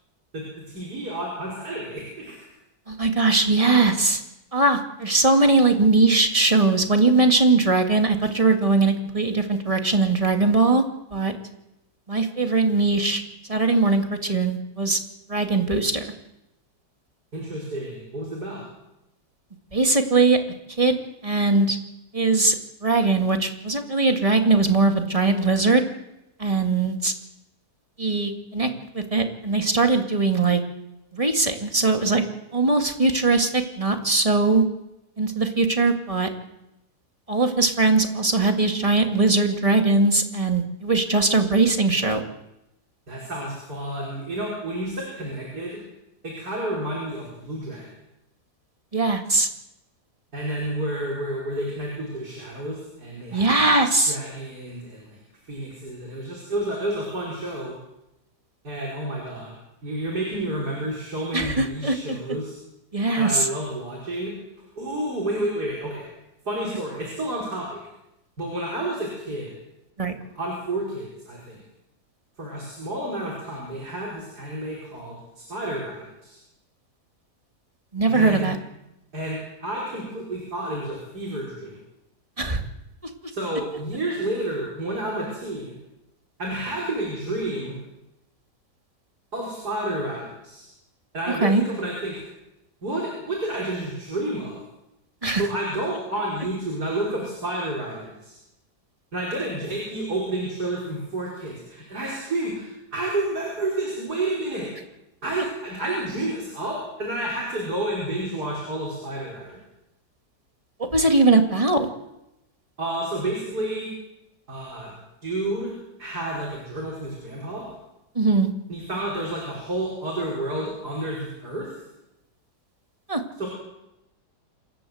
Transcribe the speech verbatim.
the, the T V on, on Saturday. Oh my gosh, yes. Ah, there's so many like niche shows. When you mentioned Dragon, I thought you were going in a completely different direction than Dragon Ball, but my favorite niche Saturday morning cartoon was Dragon Booster. Interesting. What was it about? Basically, a kid and his dragon, which wasn't really a dragon, it was more of a giant lizard, and he connected with it, and they started doing like racing. So it was like almost futuristic, not so into the future, but all of his friends also had these giant lizard dragons, and it was just a racing show. That sounds fun. You know, when you said connected, it kind of reminded me of Blue Dragon. Yes. And then where where, where they connected with their shadows, and they had yes! dragons and like phoenixes, and it was just it was a it was a fun show. And oh my god, you're, you're making me remember so many of these shows yes. that I love watching. Ooh, wait, wait, wait. Okay, funny story. It's still on topic, but when I was a kid, right, on four kids, I think, for a small amount of time, they had this anime called Spider Riders. Never and, heard of that. And I completely thought it was a fever dream. So years later, when I'm a teen, I'm having a dream of Spider Riders. And I okay. wake up and I think, what, what did I just dream of? So I go on YouTube and I look up Spider Riders. And I get a J P opening trailer from four kids. And I scream, I remember this, wait a minute. I, I, I didn't dream this up, and then I had to go and binge watch all of Spider Rider. What was it even about? Uh, so basically, uh, dude had like a journal from his grandpa, mm-hmm. and he found out there's like a whole other world under the earth. Huh. So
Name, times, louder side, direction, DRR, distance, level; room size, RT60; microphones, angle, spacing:
voice 1, 0.3-2.5 17.3-18.6 43.1-45.8 46.2-47.9 50.3-53.7 54.1-55.2 55.5-57.8 58.6-59.5 59.8-62.6 63.2-64.3 64.8-66.1 66.4-67.8 68.4-69.5 70.4-71.6 72.4-76.4 78.1-78.5 79.1-81.8 83.3-85.8 86.4-87.8 89.3-90.7 91.1-92.2 92.8-94.6 95.3-98.4 99.1-104.7 105.2-109.6 112.8-113.9 114.5-115.7 116.0-117.7 118.7-121.7 123.4-123.5, right 1 dB, 70° right, -3 dB, 5.9 m, -30 dB
voice 2, 2.9-4.2 4.5-10.8 11.1-11.3 12.1-13.2 13.5-15.0 15.3-16.1 19.7-20.4 20.8-21.0 21.2-21.8 22.1-25.8 26.4-27.1 28.0-28.7 28.9-30.6 31.1-32.2 32.5-34.6 35.2-36.3 37.3-42.3 48.9-49.5 53.3-54.2 61.3-62.2 62.9-63.5 70.0-70.1 77.9-78.6 82.4-82.6 91.4-91.6 95.2-95.4 110.8-111.9 118.2-118.5 123.1-123.2, right 3 dB, 20° right, 4 dB, 2.2 m, -20 dB
27.5 x 12.5 x 7.9 m, 0.89 s
omnidirectional pair, 1.7 m